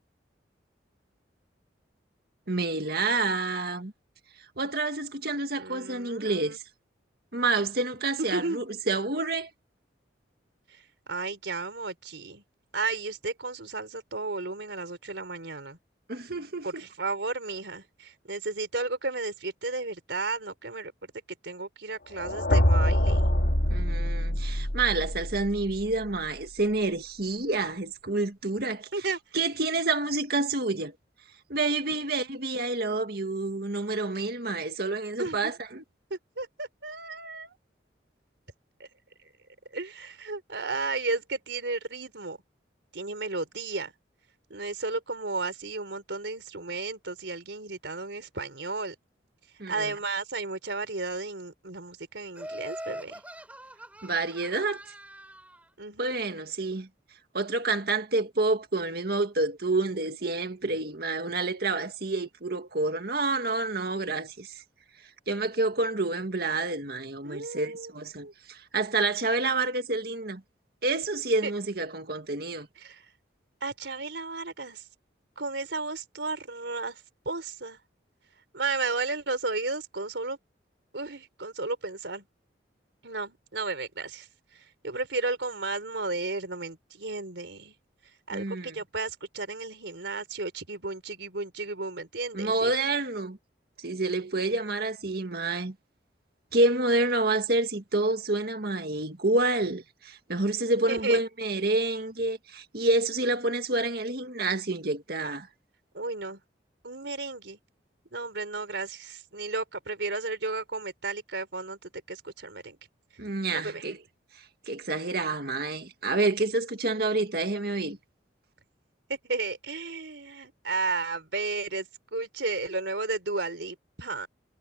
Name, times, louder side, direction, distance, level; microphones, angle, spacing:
voice 1, 2.5-3.9 4.6-6.6 7.3-9.5 16.1-16.8 23.7-28.9 29.3-30.9 31.5-35.8 49.6-49.9 54.0-54.8 56.0-56.9 57.3-64.5 65.3-70.4 70.8-72.7 88.3-88.8 92.3-93.4 93.8-95.7 96.5-105.5 113.2-114.0 114.7-118.0, right 2 dB, 60° right, 2.0 m, -28 dB
voice 2, 5.6-6.6 8.2-8.6 10.7-10.8 11.1-12.4 12.7-15.8 16.6-21.1 21.4-23.3 28.9-29.2 31.9-32.4 35.2-35.5 36.1-37.6 38.8-38.9 39.7-42.4 42.9-43.9 44.5-48.9 49.7-53.2 55.8-56.1 67.2-67.9 68.2-68.3 71.4-71.5 72.8-73.0 73.6-74.9 75.4-77.8 78.5-80.4 80.9-82.3 83.0-84.3 84.5-87.7 88.3-92.8 100.9-101.2 105.9-106.4 106.8-107.6 108.1-112.8 113.5-113.8 119.1-121.9 122.1-124.3, right 3 dB, 80° right, 3.9 m, -33 dB
sound 1, 22.2-26.1, equal, 60° left, 3.5 m, -25 dB
Laughter, 52.4-55.6, right 1 dB, 10° right, 2.9 m, -42 dB
head